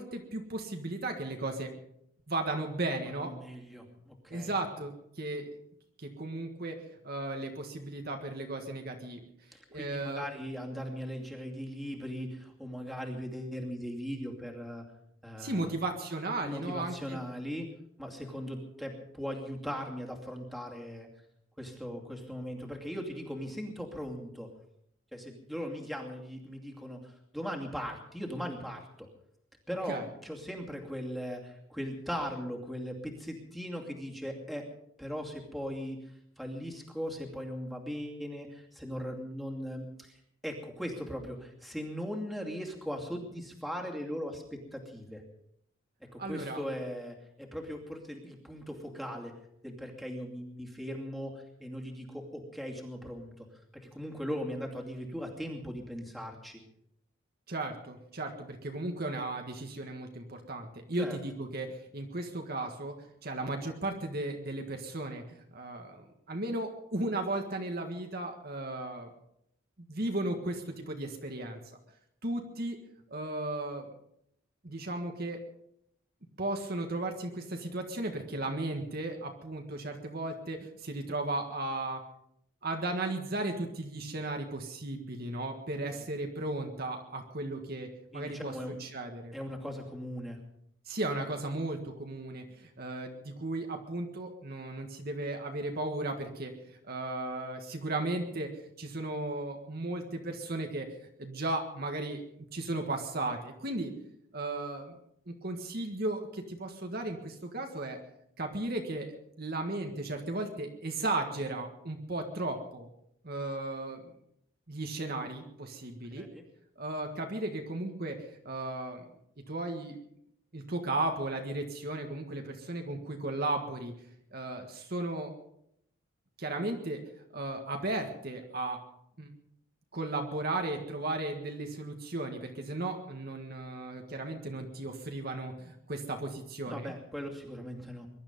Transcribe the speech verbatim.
molte più possibilità che le cose vadano bene, Vadano no? meglio, okay. Esatto, che che comunque, uhm, le possibilità per le cose negative. Quindi Ehm magari andarmi a leggere dei libri o magari vedermi dei video per, Sì, ehm, motivazionali, no, anche. motivazionali, ma secondo te può aiutarmi ad affrontare questo questo momento? Perché io ti dico mi sento pronto, cioè se loro mi chiamano e di mi dicono: "Domani parti", io domani parto, però Okay. c'ho sempre quel quel tarlo, quel pezzettino che dice: "Eh, però se poi fallisco, se poi non va bene, se non r non" ecco, questo proprio, se non riesco a soddisfare le loro aspettative. Ecco, questo Allora è è proprio forse il punto focale del perché io mi mi fermo e non gli dico: "Okay, sono pronto", perché comunque loro mi han dato addirittura tempo di pensarci. Certo, certo, perché comunque è una decisione molto importante. Io ti Certo. dico che in questo caso, cioè la maggior parte de delle persone, uhm, almeno una volta nella vita, uhm, vivono questo tipo di esperienza. Tutti, uhm, diciamo che possono trovarsi in questa situazione perché la mente, appunto, certe volte si ritrova a ad analizzare tutti gli scenari possibili, no, per essere pronta a quello che Quindi magari può diciamo è u è succedere. una cosa comune. Sì, è una cosa molto comune, uhm, di cui appunto no non si deve avere paura perché, uhm, sicuramente ci sono molte persone che già magari ci sono passate. Quindi, uhm, un consiglio che ti posso dare in questo caso è capire che la mente certe volte esagera un po' troppo, uhm, gli scenari possibili, Okay. uhm, capire che comunque, uhm, i tuoi il tuo capo, la direzione, comunque le persone con cui collabori, uhm, sono chiaramente, uhm, aperte a, mhmm, collaborare e trovare delle soluzioni, perché se no non chiaramente non ti offrivano questa No, beh, posizione. quello sicuramente no.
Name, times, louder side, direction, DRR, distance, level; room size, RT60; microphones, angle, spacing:
voice 1, 0.0-1.7 2.3-3.3 4.3-5.5 6.0-9.2 9.7-10.2 15.4-17.2 29.9-30.0 46.2-46.6 57.5-62.9 63.2-69.1 69.8-71.6 72.2-72.8 73.1-73.9 74.6-75.4 76.4-82.0 82.6-88.5 88.8-89.3 90.9-98.5 98.8-100.9 101.2-102.2 102.5-103.9 104.3-105.0 105.3-108.0 108.4-112.9 113.2-114.1 114.7-116.2 116.8-119.0 119.5-120.0 120.5-123.9 124.3-125.3 126.4-127.0 127.3-128.8 129.2-129.3 129.9-136.9, right 2 dB, 45° right, 4 dB, 1.7 m, -35 dB
voice 2, 3.0-4.5 9.5-14.9 15.2-15.7 16.4-17.7 18.0-21.1 21.6-24.5 25.1-29.1 29.7-34.7 35.0-45.2 46.1-49.3 49.6-53.5 53.7-56.6 61.0-61.2 85.8-86.1 88.1-88.8 89.3-90.4 116.2-116.4 136.7-138.1, equal, ahead, -1 dB, 2.5 m, -39 dB
22.0 x 12.0 x 5.4 m, 0.74 s
head